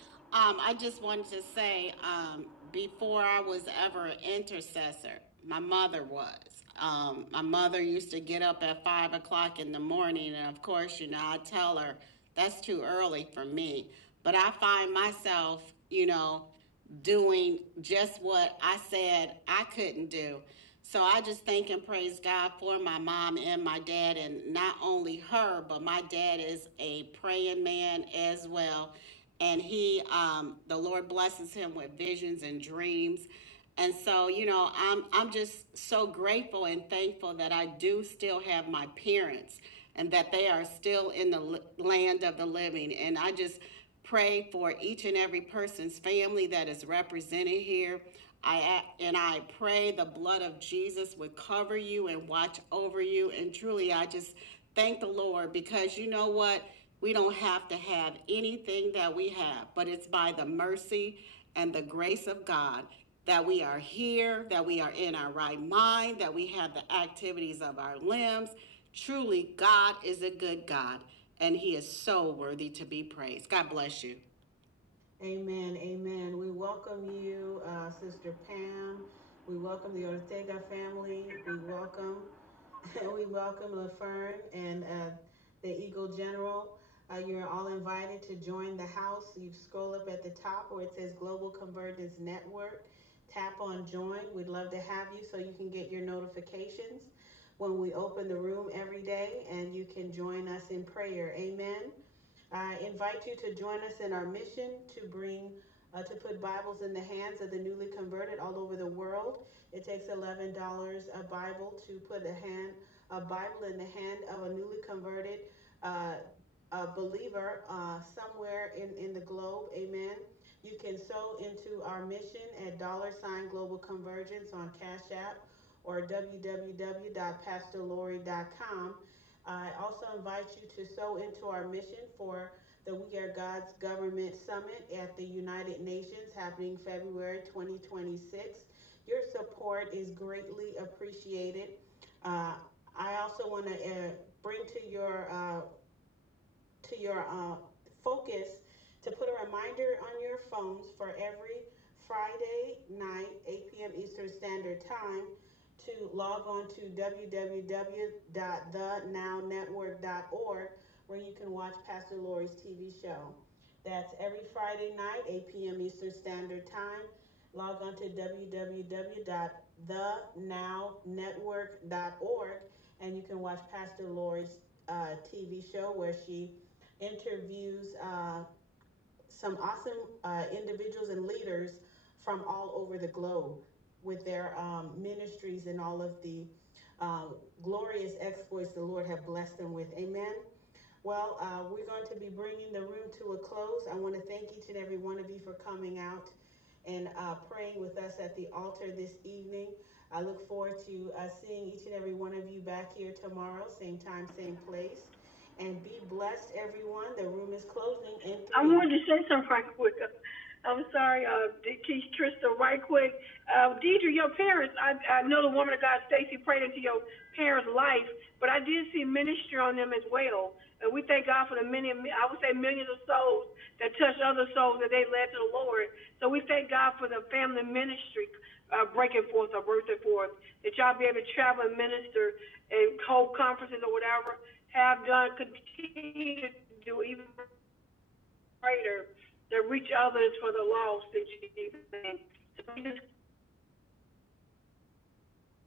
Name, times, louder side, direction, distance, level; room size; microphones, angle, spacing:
voice 1, 0.3-6.4 6.7-11.9 12.4-15.6 15.9-16.4 16.9-56.6 57.0-62.9 63.2-71.0 71.4-74.2, right 4 dB, 60° right, 1.0 m, -32 dB
voice 2, 75.2-82.2 82.8-85.2 85.6-101.9 102.5-116.2 116.7-141.7 142.0-142.6 142.9-144.2 144.4-145.7 146.8-147.6 148.0-163.3 163.6-167.1 167.5-169.5 169.8-174.6 174.9-176.5 176.8-178.5 179.3-183.6 184.0-186.5 186.7-190.4 190.7-208.8, right 1 dB, 15° right, 2.6 m, -40 dB
voice 3, 208.5-218.1 218.4-220.5 220.8-228.3 228.7-230.3 230.7-234.4 234.7-235.5 235.8-236.5 236.9-237.2 238.6-239.0 239.5-241.3 241.6-242.2 242.7-243.0, right 1 dB, ahead, 1.0 m, -29 dB
25.5 x 10.5 x 2.5 m
head